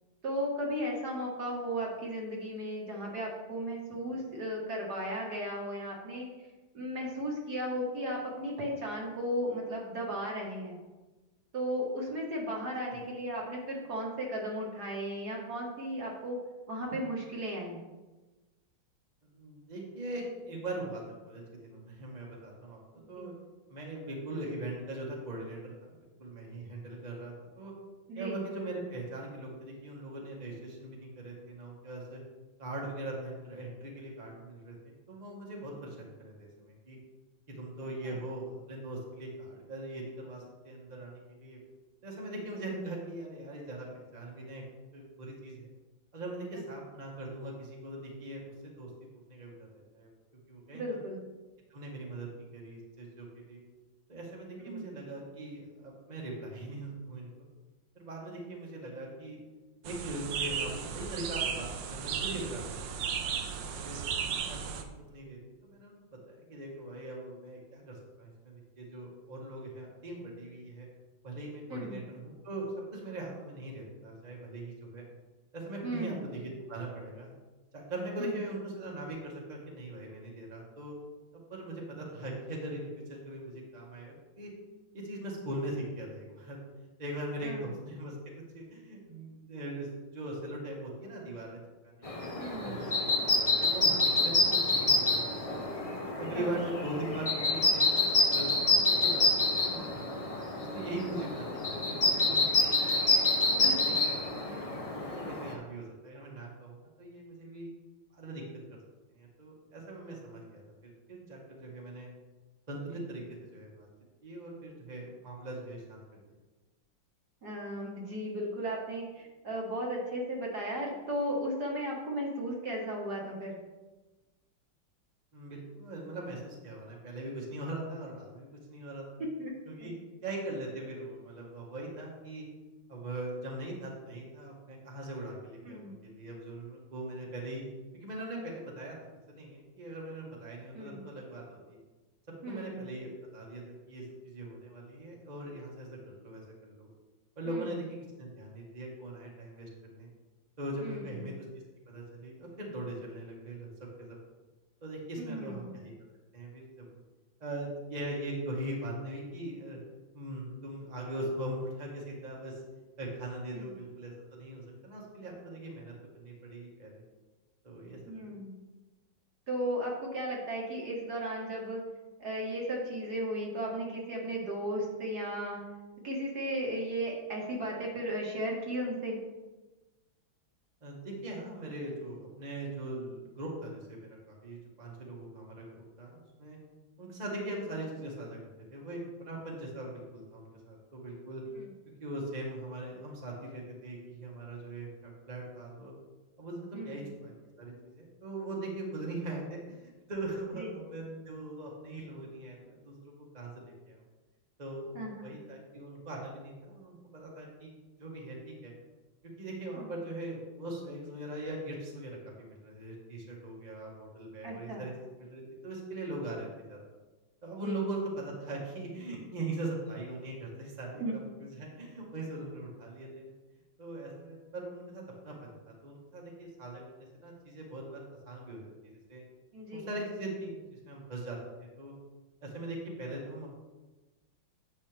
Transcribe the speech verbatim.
तो कभी ऐसा मौका हो आपकी ज़िंदगी में जहाँ पे आपको महसूस अ, करवाया गया हो या आपने महसूस किया हो कि आप अपनी पहचान को मतलब दबा रहे हैं? तो उसमें से बाहर आने के लिए आपने फिर कौन से कदम उठाए या कौन-सी आपको वहाँ पे मुश्किलें आईं? उम, देखिए, एक बार हुआ था कॉलेज के दिनों में मैं बताता हूँ आपको। जी। तो मैं बिल्कुल इवेंट का जो था कोऑर्डिनेटर था, बिल्कुल मैं ही हैंडल कर रहा था। तो क्या हुआ जी। कि जो मेरे पहचान के लोग थे, देखिए उन लोगों ने रजिस्ट्रेशन भी नहीं करे थे, ना उनके पास कार्ड वगैरह था, एंटर एंट्री के लिए कार्ड मिल रहे थे। तो वो मुझे बहुत परेशान कर रहे थे ऐसे में कि कि तुम तो ये अच्छा। हो, अपने दोस्त के लिए कार्ड का ये नहीं करवा सकते अंदर आने के लिए। तो ऐसे में देखिए मुझे लगा कि यार यार, ये ज़्यादा पहचान भी ना एक बुरी चीज़ है। अगर मैं देखिए साफ ना कर दूँगा किसी को, तो देखिए उससे दोस्ती टूटने का भी डर रहता है, क्योंकि वो कहेगा बिल्कुल। कि तूने मेरी मदद नहीं करी इस चीज़ों के लिए। तो ऐसे में देखिए हुँ। मुझे लगा कि अब मैं रिप्लाई ही नहीं दूँ इनको। फिर बाद में देखिए मुझे लगा कि एक मुझे अब सही तरीका बात करना खुद ही बताना चाहिए था। मेरे पहचान की खुद नहीं रहती, तो मैंने उनको बताया कि देखो भाई, अब मैं क्या कर सकता हूँ इसमें, देखिए जो और लोग हैं, टीम बटी हुई है, भले ही मैं हुँ। कोऑर्डिनेटर हूँ, तो सब कुछ मेरे हाथों में नहीं रहता, चाहे भले ही जो है, ऐसे में खुद ही हुँ। आपको देखिए चुकाना पड़ेगा। चा करने को देखिए हुँ। मैं उनको सीधा ना भी कर सकता कि नहीं भाई, मैं नहीं दे रहा। तो तब पर मुझे पता था कि अगर इन फ्यूचर कभी मुझे काम आएगा, क्योंकि ये चीज़ मैं स्कूल में सीख गया था एक बार। तो एक बार मेरे एक हाँ। दोस्त ने मुझसे कुछ उम, अ, जो सेलो टेप होती है ना दीवार में चिपकाने के लिए, वो मुझसे माँगी थी, तो वो माँगी तो मैंने उसको दी भी थी वैसे। तो अगली बार जब दो तीन बार माँगी इसने, तो मैंने उसको गलती से उसके पास दे दी थी वो। तो उसने यही मुझे कहा था कि तुम मुझसे क्यों माँगी थी? तो मैंने नहीं कहा था। तो ऐसा देखो यहाँ भी हो सकता है, अगर मैं ना कहूँगा तो ये मुझे भी बाद में दिक्कत कर सकते हैं। तो ऐसे में मैं समझ गया था, फिर फिर जाकर जो है मैंने संतुलित तरीके से जो है बातचीत की और फिर जो है मामला जो है शांत कर दिया। अ, जी, बिल्कुल आपने अ, बहुत अच्छे से बताया, तो उस समय आपको महसूस कैसा हुआ था फिर? हुँ, बिल्कुल, म मतलब महसूस क्या होना है, पहले भी कुछ नहीं हो रहा था और बाद में भी कुछ नहीं हो रहा था। क्योंकि क्या ही कर लेते फिर वो, मतलब अब वही था कि अब जब नहीं था तो नहीं था, अब मैं कहाँ से उड़ा के लेके आऊँ हुँ। उनके लिए, अब जो उनको मैंने पहले ही, क्योंकि मैंने उन्हें पहले बताया था, ऐसा नहीं है कि अगर मैंने उन्हें बताया नहीं होता तब हुँ। तो अलग बात होती। सबको मैंने हुँ। पहले ही बता दिया था कि ये सब चीज़ें होने वाली है और यहाँ से ऐसा कर लो, वैसा कर लो। पर लोगों ने हुँ। देखिए किसी ने ध्यान नहीं दिया, कौन आए टाइम वेस्ट करने। तो जब उनको हुँ। अहमियत उस चीज़ की पता चली, तो फिर दौड़े चलने लग गए ल सब के सब। तो देखिए इसमें तो हम हुँ। क्या ही कर सकते हैं फिर जब अ, ये ये कोई बात नहीं हुई कि अ, उम, तुम आ गए और सुबह मुँह उठा के सीधा बस अ, खाना दे दो, हुँ। बिल्कुल ऐसा तो नहीं हो सकता ना, उसके लिए आपको देखिए मेहनत तो करनी पड़ेगी पहले। तो ये सब था। हुँ। तो आपको क्या लगता है कि इस दौरान जब अ, ये सब चीज़ें हुई तो आपने किसी अपने दोस्त या किसी से ये ऐसी बातें फिर शेयर की उनसे? अ, देखिए हाँ, मेरे जो अपने जो ल ग्रुप था, जैसे मेरा काफ़ी जो पाँच छह लोगों का हमारा ग्रुप था, उसमें उनके साथ देखिए हम सारी चीज़ें साझा करते थे। वो एक अपनापन जैसा बिल्कुल था उनके साथ, तो बिल्कुल, हुँ। क्योंकि वो सेम हमारे हम साथ ही रहते थे, एक ही हमारा जो है फ फ्लैट था, तो अब उनसे तो क्या ही हुँ। छुपाएँगे सारी चीज़ें। तो वो देखिए खुद नहीं आए थे, तो जी। अब मैं उनसे वो वो अपने ही लोग नहीं आए, तो मैं दूसरों को कहाँ से लेके आऊँ? तो हाँ, हाँ। वही था कि उनको आना भी नहीं था और उनको पता था कि जो भी है ठीक है। क्योंकि देखिए वहाँ पर जो है वो स्वैग्स वगैरह या गिफ्ट्स वगैरह काफ़ी मिल रहे थे। टी-शर्ट हो गया, बॉटल बैग और ये अच्छा। सारी चीज़ें मिल रही थी, तो इसके लिए लोग आ रहे थे ज़्यादा। तो अब उन जी। लोगों को तो पता था कि यहीं से सप्लाई होनी है, घर से ही सारे हुँ। कप जो है वहीं से उन्होंने उठा लिए थे। तो ऐसे में पर उनके साथ अपनापन था, तो उनके साथ देखिए साझा करने से ना चीज़ें बहुत बार आसान भी हो जाती है। जैसे बहुत जी। सारी चीज़ें थी जिसमें हम फँस जाते थे, तो ऐसे में देखिए पहले तो हम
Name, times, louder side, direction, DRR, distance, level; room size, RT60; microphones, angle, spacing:
voice 1, 0.2-6.3 6.7-10.8 11.5-16.4 16.7-17.8 23.2-23.3 28.1-28.4 38.0-38.1 50.7-51.2 54.7-54.9 71.7-72.0 75.8-76.2 78.2-78.4 87.4-87.7 92.4-92.8 96.3-96.5 103.6-103.7 117.4-123.6 129.4-129.5 129.8-129.9 135.6-135.9 140.7-141.0 142.4-142.8 147.5-147.7 150.8-151.3 155.2-155.7 163.5-163.7 168.1-168.5 169.5-171.8 172.2-175.6 176.0-179.2 191.6-191.7 196.7-197.0 200.6-200.7 204.9-205.3 209.8-209.9 214.4-214.9 217.6-217.8 221.0-221.1 229.5-229.9, equal, 55° right, -2 dB, 2.1 m, -35 dB
voice 2, 19.3-23.3 23.7-25.9 26.2-27.7 28.1-32.2 32.6-37.0 37.5-41.6 42.0-44.6 44.9-45.7 46.1-48.9 49.3-50.1 50.5-51.0 51.7-53.6 54.1-57.5 57.9-59.4 59.8-64.1 64.5-66.0 66.3-70.9 71.2-75.0 75.5-77.3 77.7-81.0 81.3-84.5 84.9-86.6 87.0-88.2 88.5-91.9 92.2-95.6 96.2-100.1 100.7-102.8 103.3-104.2 104.5-107.7 108.1-108.8 109.2-112.1 112.7-113.9 114.2-116.0 125.3-129.2 129.6-129.9 130.2-132.4 132.9-137.6 137.9-138.9 139.3-141.8 142.5-146.9 147.3-150.1 150.6-151.4 151.9-153.7 154.0-154.2 154.8-155.9 156.3-156.9 157.4-159.8 160.1-162.6 163.0-167.0 167.6-168.2 180.8-185.7 186.0-186.6 187.0-191.4 192.0-195.9 196.4-199.8 200.1-204.0 204.6-207.7 208.0-208.7 209.4-214.9 215.2-216.8 217.4-223.3 223.8-229.2 229.7-231.9 232.4-233.5, right 1 dB, 20° right, -3 dB, 1.6 m, -41 dB
sound 1, 59.8-64.8, right 7 dB, 70° right, 1.4 m, -35 dB
sound 2, 92.0-105.5, left 2 dB, 30° left, 0.6 m, -28 dB
9.7 x 7.6 x 3.4 m, 1.2 s
omnidirectional pair, 2.2 m